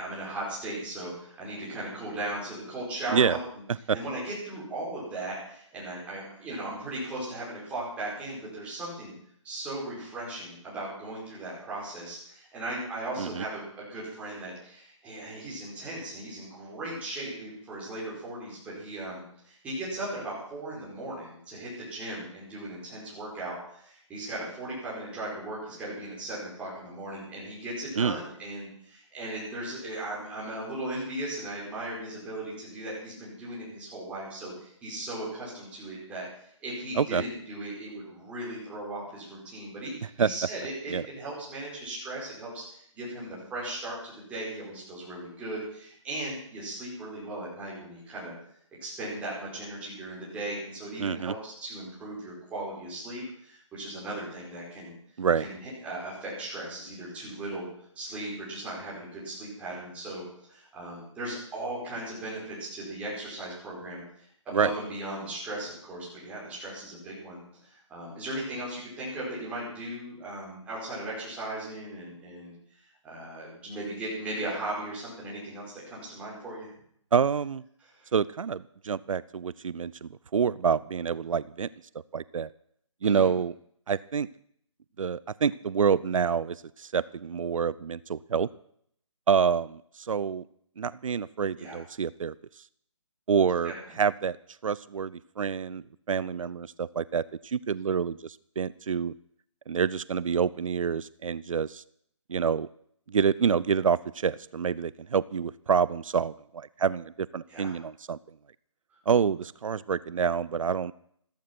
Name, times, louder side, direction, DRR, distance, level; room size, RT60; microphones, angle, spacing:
voice 1, 0.0-3.4 3.9-9.1 9.4-36.2 36.6-48.3 48.8-54.9 55.4-57.7 57.9-76.7 77.8-78.1 83.0-83.3 91.6-91.8 93.6-93.7 107.5-107.7, right 1 dB, 10° right, -6 dB, 4.9 m, -37 dB
voice 2, 51.0-51.3 55.2-55.4 64.5-64.7 77.1-77.6 78.1-81.7 82.1-82.5 83.0-83.5 83.9-84.3 85.0-88.5 89.3-90.4 90.8-92.3 93.3-93.7 94.0-94.4 94.6-99.1 99.7-101.8 102.3-102.7 103.1-108.2 109.1-110.9, right 6 dB, 85° right, 19 dB, 0.5 m, -27 dB
14.0 x 14.0 x 6.1 m, 0.67 s
hypercardioid pair, 170°, 16 cm